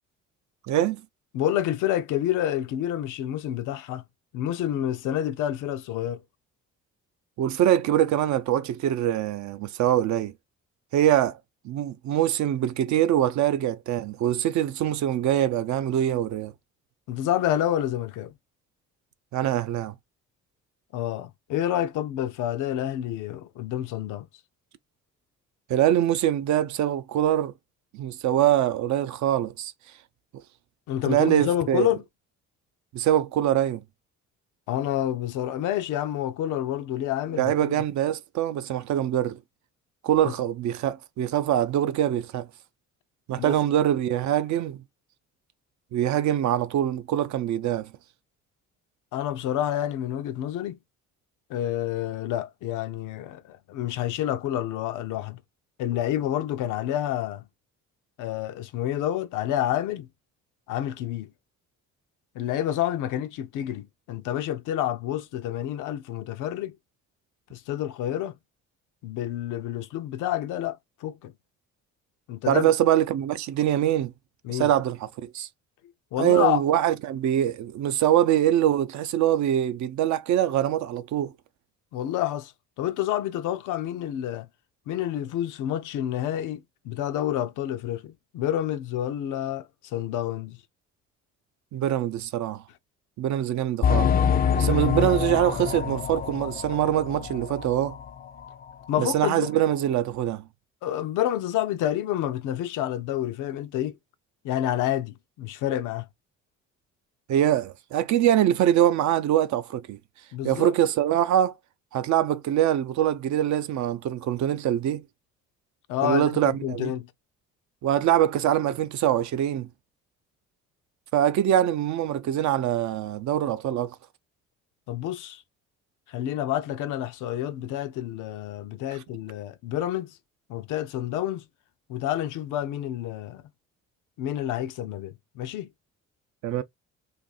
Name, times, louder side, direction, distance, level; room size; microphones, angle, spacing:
voice 1, 0.7-1.0 7.4-10.3 10.9-11.4 11.6-16.5 19.3-19.9 25.7-27.5 27.9-29.7 31.1-31.9 32.9-33.8 37.4-39.4 40.0-42.5 43.3-44.8 45.9-47.9 72.5-74.1 74.5-75.5 76.2-81.3 91.7-92.6 93.2-94.1 94.6-98.0 99.0-100.4 107.3-110.0 110.4-111.5 111.9-115.0 116.0-116.9 117.8-119.7 121.1-124.0 136.4-136.6, right 11 dB, 70° right, 0.5 m, -23 dB
voice 2, 1.3-4.0 4.3-6.2 17.1-18.3 20.9-24.3 30.9-32.0 34.7-37.8 40.3-40.4 43.4-43.6 49.1-50.8 51.5-55.4 55.8-57.4 58.2-60.1 60.7-61.3 62.3-66.7 67.5-68.3 69.0-71.3 72.3-72.7 74.4-74.7 76.1-76.6 81.9-82.5 82.8-84.5 84.9-90.6 98.9-99.5 100.8-104.0 104.4-106.1 110.3-110.7 115.9-117.1 124.9-125.4 126.1-130.2 130.5-131.5 131.9-133.4 134.2-135.7, left 12 dB, 85° left, 0.6 m, -28 dB
sound 1, 93.8-98.1 98.4-98.5 99.1-99.2, left 7 dB, 30° left, 0.4 m, -25 dB
2.6 x 2.5 x 3.9 m
cardioid pair, 90°, 30 cm